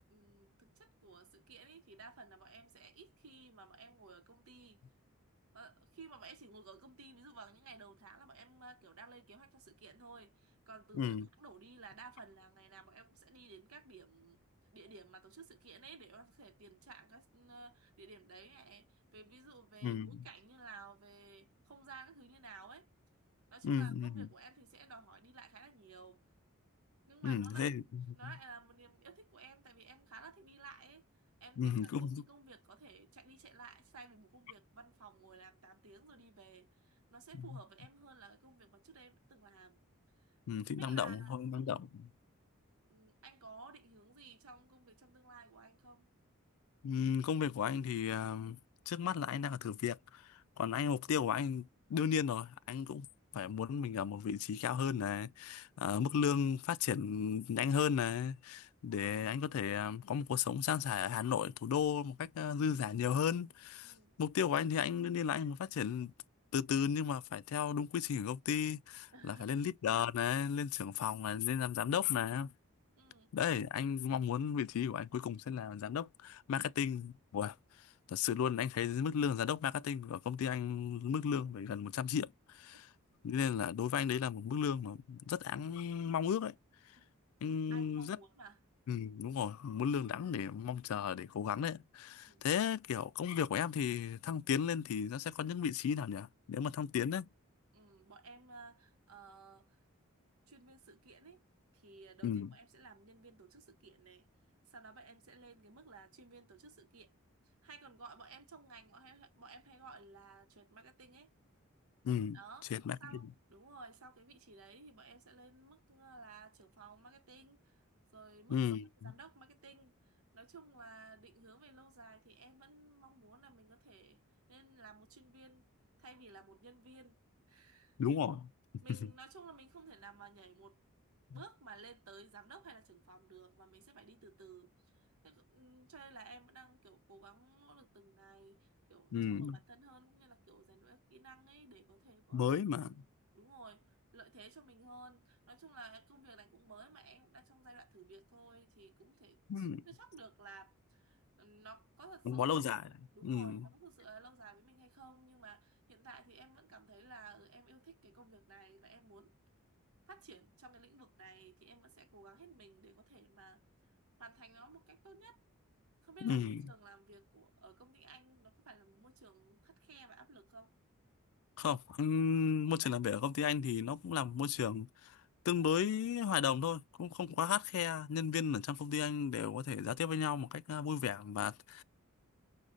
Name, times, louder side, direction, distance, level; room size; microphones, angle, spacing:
voice 1, 0.1-4.8 5.5-14.4 14.7-22.9 23.5-26.2 27.1-31.0 31.4-39.8 40.3-40.4 40.7-41.7 42.9-46.1 59.1-59.3 63.8-64.2 69.1-69.6 73.0-73.3 76.5-76.9 87.7-88.6 92.2-92.5 97.7-99.8 100.5-101.4 101.7-104.3 104.7-107.1 107.4-111.3 112.3-117.8 118.1-118.6 119.0-124.2 124.5-125.6 126.0-127.2 127.5-128.0 128.8-130.8 131.3-142.4 143.3-152.5 153.1-159.3 160.1-163.6 164.2-165.4 166.0-170.7, right 4 dB, 80° right, 0.9 m, -56 dB
voice 2, 19.8-20.2 23.6-24.3 27.2-28.2 31.6-32.2 37.4-37.5 40.5-42.1 46.8-48.6 48.9-53.1 53.3-63.9 64.2-66.1 66.5-72.5 73.3-77.6 78.1-82.9 83.2-86.6 87.4-88.2 88.9-97.3 102.2-102.5 112.0-112.4 112.7-113.0 118.5-119.1 128.0-128.5 131.3-131.4 139.1-139.6 142.3-143.0 149.5-149.8 152.3-153.6 166.2-166.6 171.6-175.2 175.5-181.8, left 8 dB, 75° left, 0.3 m, -35 dB
6.2 x 2.3 x 2.4 m
head